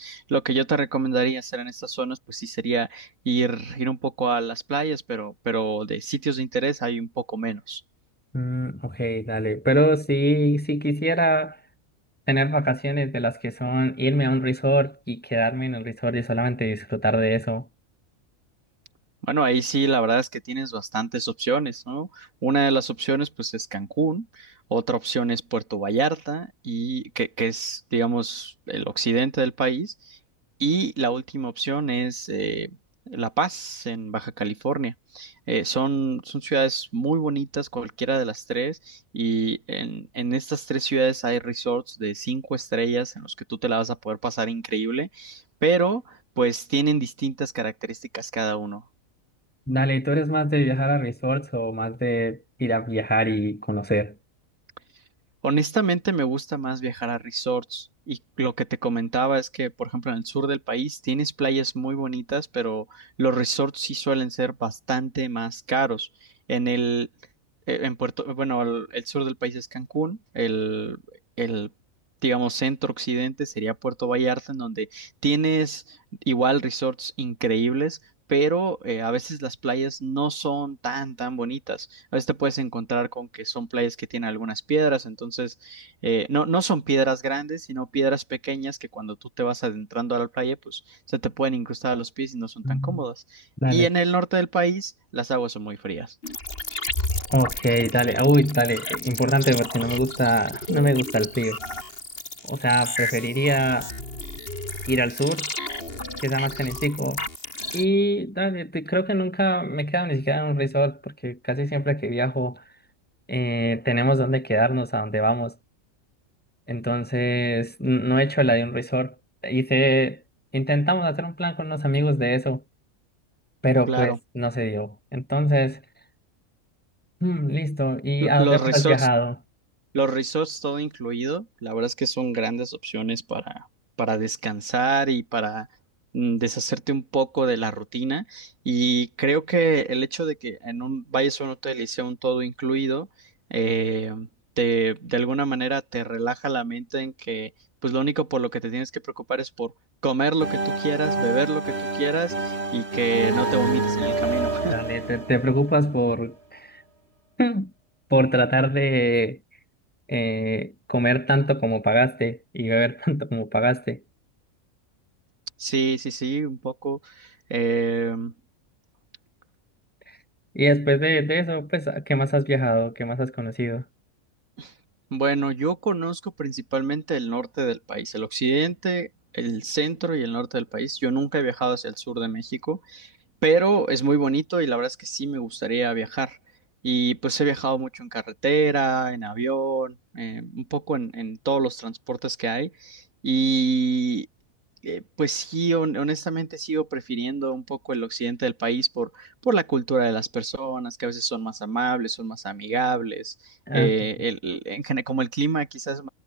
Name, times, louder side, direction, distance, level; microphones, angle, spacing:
voice 1, 0.0-7.8 19.2-30.2 30.6-32.8 33.1-48.8 55.4-66.1 66.5-67.1 67.7-71.0 71.4-71.7 72.2-76.0 76.3-78.0 78.3-90.8 91.1-96.1 123.9-124.2 128.2-129.1 129.9-133.7 134.0-135.7 136.1-143.1 143.5-144.3 144.6-147.5 147.8-149.7 150.0-154.7 165.6-168.3 174.6-174.7 175.1-179.1 179.3-183.1 183.4-186.4 186.8-194.3 194.8-203.3 203.7-206.1, right 4 dB, 75° right, 2.8 m, -26 dB
voice 2, 8.3-11.6 12.3-17.6 49.7-54.1 92.6-93.0 93.6-93.9 97.3-101.6 102.5-103.9 104.9-105.5 106.2-107.2 107.7-112.6 113.3-115.5 116.7-119.1 119.4-120.2 120.5-122.6 123.6-125.8 127.2-129.3 154.7-156.8 157.4-157.7 158.1-159.4 160.1-164.0 170.5-173.8 203.7-203.9, right 1 dB, 5° left, 1.7 m, -23 dB
sound 1, 96.2-107.9, left 2 dB, 45° left, 5.6 m, -32 dB
sound 2, 150.4-156.1, right 3 dB, 50° right, 3.4 m, -27 dB
omnidirectional pair, 1.4 m